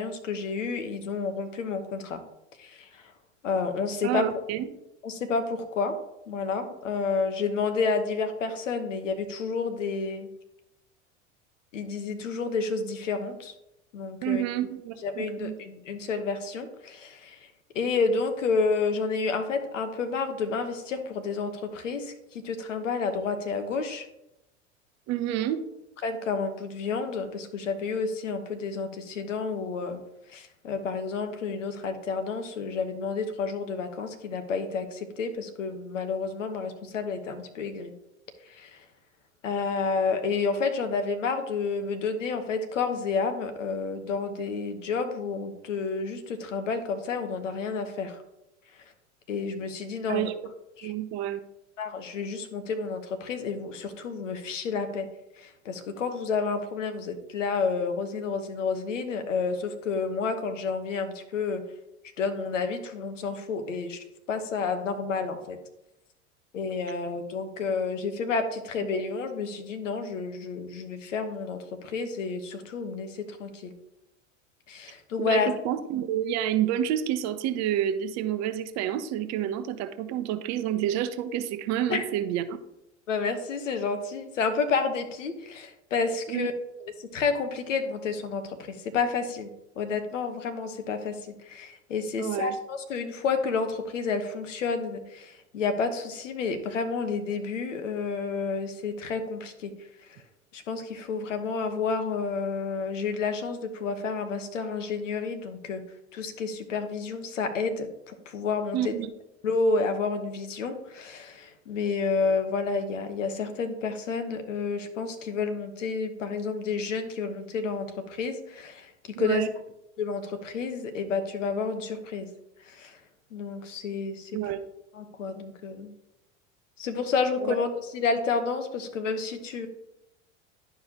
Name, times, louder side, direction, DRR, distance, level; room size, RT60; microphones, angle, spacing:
voice 1, 0.0-2.2 2.6-3.0 3.4-4.3 5.0-5.9 6.3-10.3 11.7-13.5 13.9-14.4 15.0-17.4 17.7-24.1 26.0-30.0 30.3-37.9 38.5-38.8 39.4-48.2 49.3-50.3 50.8-50.9 51.8-55.1 55.4-61.6 62.2-65.6 66.5-73.7 74.7-75.5 81.9-82.0 83.1-86.5 86.8-89.5 89.8-99.7 100.5-105.8 106.1-108.9 109.4-118.9 119.2-119.4 120.0-122.3 122.6-123.0 123.3-124.3 124.9-125.9 126.8-129.7, left 4 dB, 80° left, 8 dB, 1.0 m, -30 dB
voice 2, 4.0-4.7 14.2-15.5 25.1-25.6 50.1-50.3 50.8-51.4 75.2-82.6 86.3-86.5 92.2-92.5 108.7-109.1 119.2-119.5 124.3-124.6 127.4-127.5, right 10 dB, 45° right, 10 dB, 0.7 m, -29 dB
11.0 x 4.9 x 2.8 m, 0.87 s
figure-of-eight pair, 75°, 37 cm